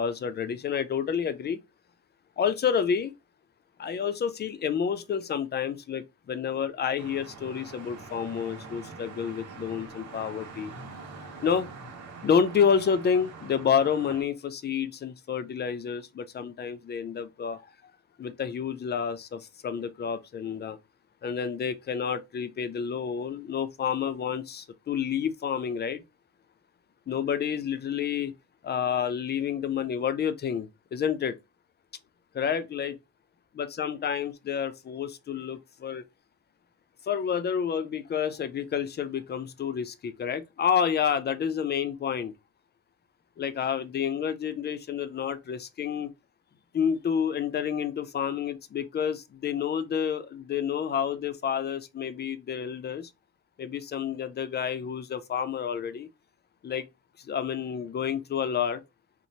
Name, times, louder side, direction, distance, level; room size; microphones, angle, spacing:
voice 1, 0.0-1.6 2.4-3.1 3.8-10.7 11.4-11.7 12.2-17.7 18.2-20.8 21.2-26.0 27.1-28.3 28.6-31.3 32.3-32.9 33.6-36.0 37.1-42.3 43.4-46.1 46.7-53.1 53.6-56.1 56.6-56.9 57.2-58.8, left 7 dB, 35° left, 0.4 m, -29 dB
sound 1, 7.0-14.2, right 4 dB, 80° right, 1.1 m, -44 dB
3.0 x 2.0 x 2.7 m
cardioid pair, 90°, 30 cm